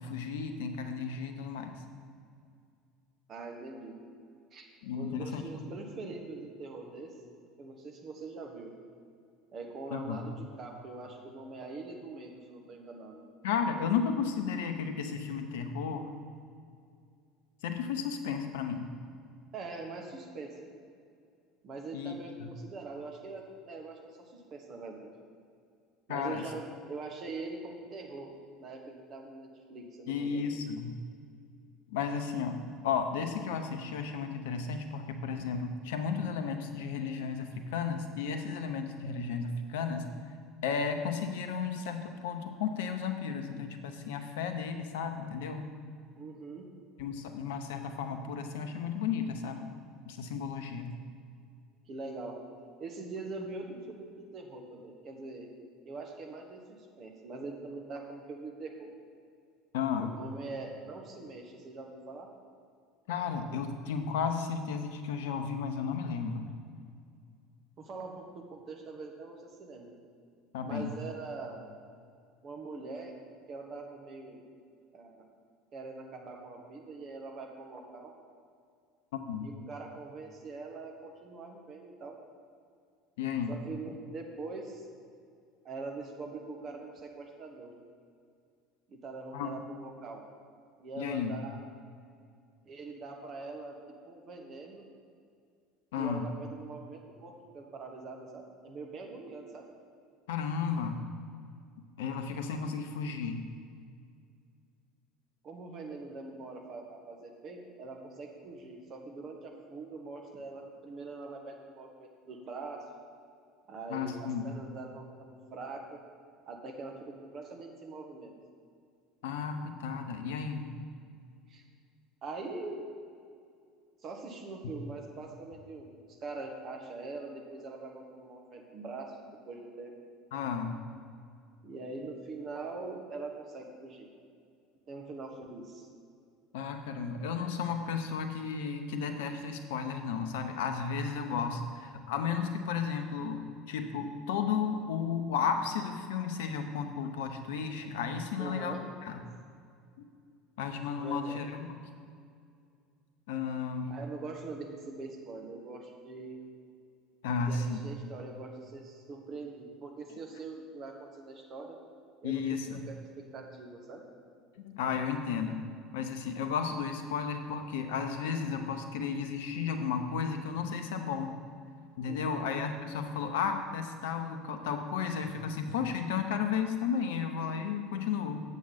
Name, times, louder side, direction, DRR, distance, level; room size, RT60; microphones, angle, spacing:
voice 1, 0.0-1.8 4.8-5.5 9.9-10.3 13.4-16.1 17.6-18.9 21.9-22.1 22.4-22.5 26.1-26.4 30.1-31.0 31.9-40.1 40.6-45.6 47.0-49.7 50.1-51.0 59.7-60.1 63.1-66.5 70.5-70.9 79.1-79.5 83.2-83.6 89.3-89.5 91.0-91.3 95.9-96.3 100.3-101.0 102.0-103.4 113.9-114.6 119.2-120.7 130.3-130.8 136.5-149.2 150.6-151.7 153.3-153.9 157.2-157.8 162.2-162.9 164.6-165.6 165.9-171.3 172.0-178.4, left 6 dB, 65° left, 7 dB, 0.7 m, -33 dB
voice 2, 3.3-3.9 4.5-4.7 4.9-7.1 7.6-8.7 9.5-13.2 19.5-20.7 21.6-25.1 26.1-28.3 28.6-30.5 46.1-46.7 51.9-52.4 52.8-55.5 55.8-56.6 57.0-58.9 59.9-62.3 67.8-69.9 70.6-71.7 72.4-73.1 73.5-74.4 74.9-75.2 75.7-78.1 79.4-82.2 83.5-84.9 85.6-87.7 88.9-90.2 90.8-91.6 92.6-93.8 94.0-94.8 96.0-99.6 105.4-112.8 113.7-116.0 116.5-118.3 121.5-121.6 122.2-122.9 124.0-129.2 129.5-129.9 131.6-134.1 134.9-135.9 148.4-148.9 151.0-151.4 153.9-156.4 157.5-161.7 162.2-164.0 172.0-172.5, right 3 dB, 40° right, 2 dB, 1.3 m, -43 dB
8.2 x 7.7 x 4.2 m, 2.3 s
figure-of-eight pair, 65°, 0 cm